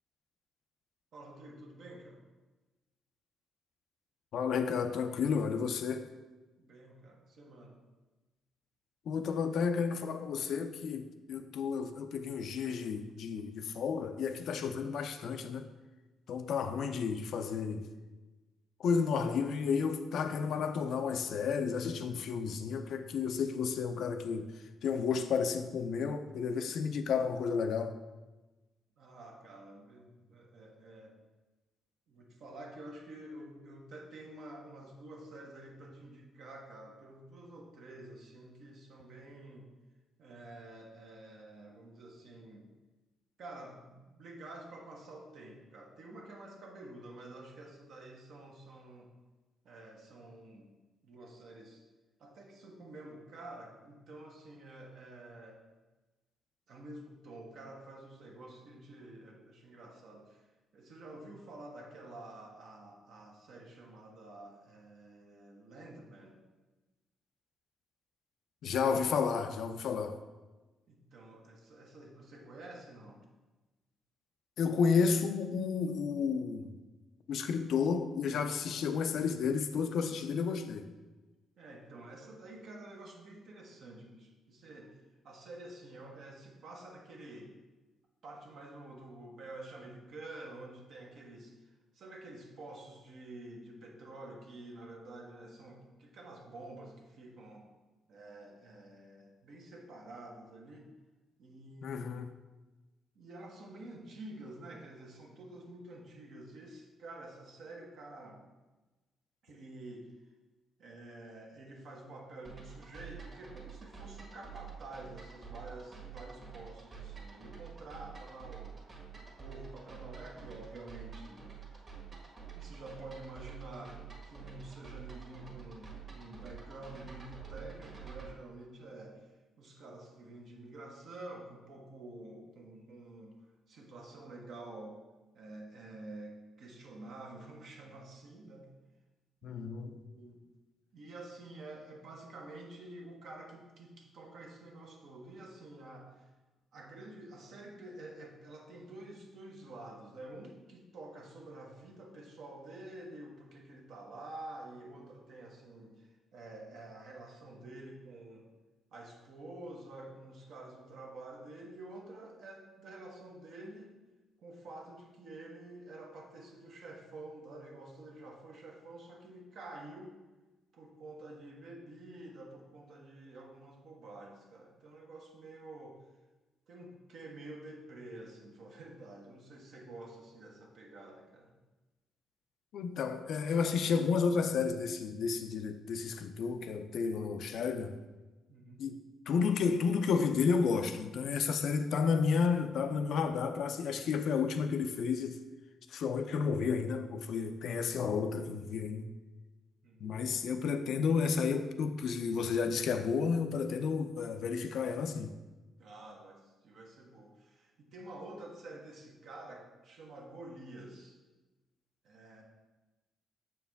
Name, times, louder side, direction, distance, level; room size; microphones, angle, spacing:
voice 1, 1.1-2.2 6.6-7.8 29.0-31.2 32.1-39.7 40.2-42.7 43.4-49.1 49.6-50.7 51.0-51.8 52.2-55.6 56.7-60.4 60.7-66.4 70.9-73.2 81.6-84.9 85.2-87.5 88.2-91.5 91.9-97.6 98.1-100.9 101.4-102.2 103.1-108.4 109.4-110.1 110.8-118.8 119.2-121.9 122.5-124.0 124.2-129.3 129.6-133.3 133.7-135.0 135.3-138.7 139.4-139.7 139.9-140.4 140.9-146.3 146.7-158.5 158.9-163.9 164.4-170.2 170.7-176.0 176.7-181.5 188.5-188.9 199.8-200.2 205.8-211.2 212.0-212.4, right 2 dB, 70° right, 1.1 m, -49 dB
voice 2, 4.3-6.1 9.1-15.7 16.3-17.9 18.8-24.5 24.8-27.9 68.6-70.2 74.6-76.8 77.3-80.9 101.8-102.3 139.4-140.0 182.7-188.0 188.8-195.4 195.9-199.1 200.0-205.3, left 5 dB, 70° left, 0.4 m, -32 dB
sound 1, 112.4-128.3, right 6 dB, 40° right, 1.4 m, -48 dB
6.4 x 4.5 x 3.4 m
cardioid pair, 90°, 0 cm